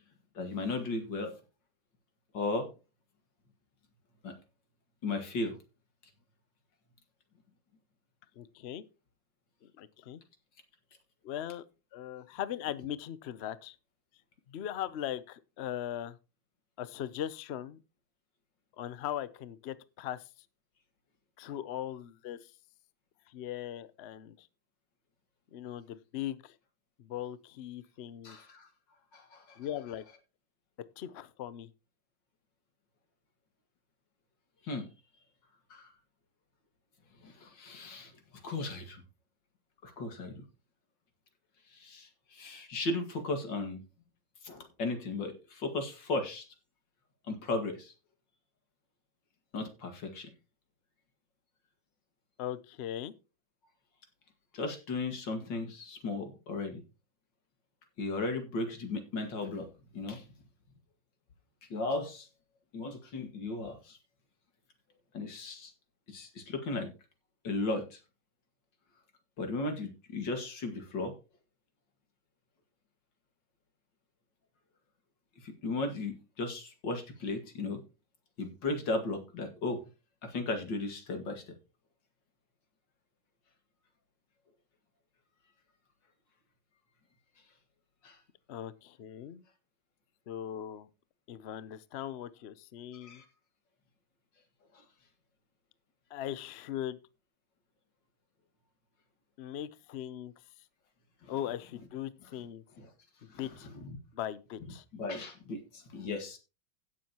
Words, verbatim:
that you might not do it well, or you might fail. Okay. Okay. Well, uh, having admitting to that, do you have like uh, a suggestion on how I can get past through all this fear and you know the big bulky things? Do you have like a tip for me? Hmm. Of course I do. Of course I do. You shouldn't focus on anything, but focus first on progress, not perfection. Okay. Just doing something small already. It already breaks the me- mental block, you know? Your house, you want to clean your house, and it's, it's, it's looking like a lot. But the moment you, you just sweep the floor, if you, the moment you just wash the plate, you know, it breaks that block that, oh, I think I should do this step by step. Okay. So if I understand what you're saying, I should make things, oh, I should do things bit by bit. By bit. Yes.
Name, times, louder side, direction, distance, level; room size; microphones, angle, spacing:
voice 1, 0.4-1.3 2.3-2.7 4.2-4.3 5.0-5.6 28.2-28.7 29.1-29.6 34.6-34.9 35.7-35.9 37.2-38.1 38.4-39.0 39.8-40.4 41.7-43.8 44.4-46.5 47.3-47.9 49.5-50.3 54.5-56.8 58.0-60.3 61.7-62.3 62.7-64.0 65.1-65.7 66.1-66.9 67.4-68.0 69.4-71.1 75.4-77.8 78.4-79.8 80.2-81.4 88.0-88.2 93.0-93.2 101.2-101.3 102.8-102.9 103.3-103.4 103.8-103.9 104.9-106.4, left 2 dB, 70° left, 2.6 m, -36 dB
voice 2, 8.4-8.8 9.6-10.2 11.2-11.6 11.9-13.8 14.5-16.2 16.8-17.8 18.8-20.3 21.4-22.5 23.3-24.5 25.5-26.6 27.0-28.4 29.6-30.0 31.0-31.7 52.4-53.1 88.5-89.4 90.3-90.9 91.3-93.2 96.1-97.0 99.4-100.3 101.3-102.6 103.2-103.7 104.1-104.8, left 11 dB, 85° left, 0.5 m, -39 dB
16.5 x 7.4 x 2.9 m
omnidirectional pair, 2.0 m